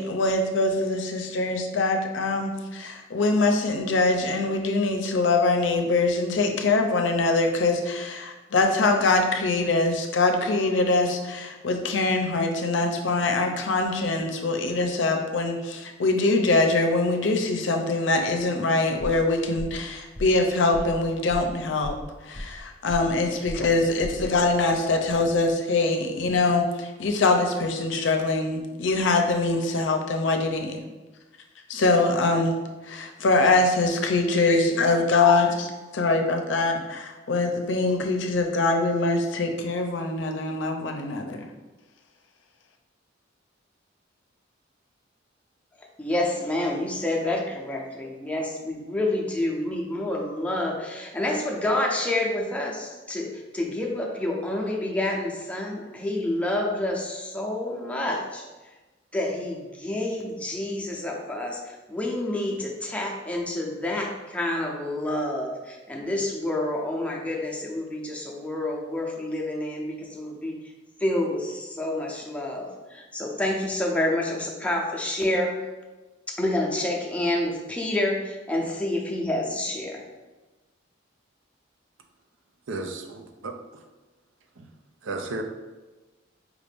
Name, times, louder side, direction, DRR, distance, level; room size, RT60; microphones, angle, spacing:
voice 1, 0.0-21.9 22.2-30.8 31.7-32.6 32.9-41.5, left 3 dB, 70° left, 4 dB, 0.5 m, -23 dB
sound 1, 19.0-19.3 19.6-19.8 20.2-20.4 20.7-21.0 21.3-21.6 21.8-22.6 22.9-23.2 23.5-23.8 24.0-24.3, equal, 25° right, 0.8 m, -36 dB
voice 2, 45.8-58.5 59.1-70.6 71.0-75.6 76.3-80.0, left 1 dB, 5° left, -1 dB, 0.5 m, -28 dB
voice 3, 82.7-83.8 84.6-84.7 85.0-85.4, right 2 dB, 80° right, 5 dB, 0.5 m, -34 dB
4.8 x 2.5 x 3.4 m, 1.2 s
head